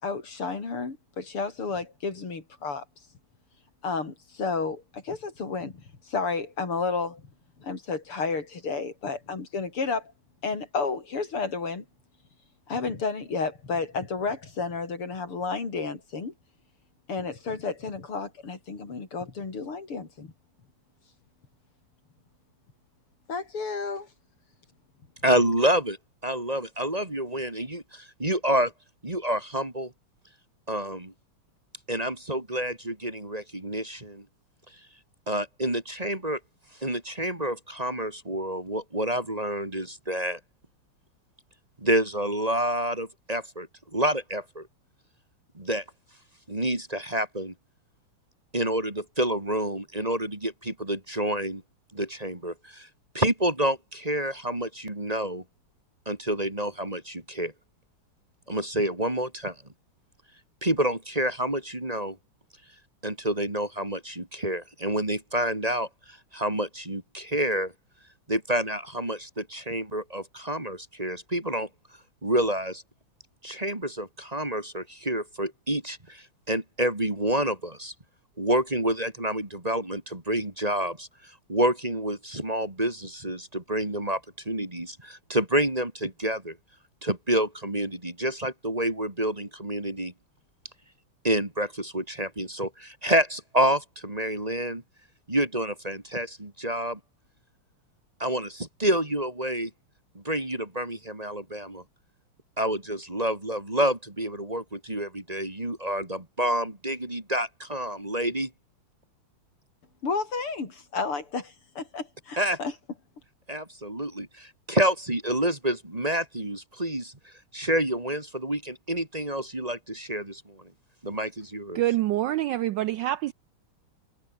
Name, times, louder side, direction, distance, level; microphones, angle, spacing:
voice 1, 0.0-2.8 3.8-7.2 7.6-10.1 10.4-11.8 12.7-16.3 17.1-20.3 23.3-24.1 110.0-112.7, left 4 dB, 75° left, 5.0 m, -31 dB
voice 2, 25.2-26.0 26.2-28.7 29.0-29.9 30.7-31.1 31.9-34.2 35.3-36.4 36.8-40.4 41.8-44.7 45.5-45.8 46.5-47.5 48.5-51.6 51.9-52.9 53.1-55.4 56.1-57.5 58.5-59.6 60.6-62.2 63.0-67.7 68.3-71.7 72.2-72.8 73.4-77.9 78.4-81.1 81.5-84.2 84.5-86.6 87.0-90.1 91.2-94.8 95.3-97.0 98.2-99.7 100.1-101.8 102.6-108.5 112.4-112.6 113.5-120.7 121.0-121.8, right 1 dB, 15° right, 2.7 m, -28 dB
voice 3, 121.7-123.3, right 14 dB, 75° right, 1.0 m, -26 dB
omnidirectional pair, 2.4 m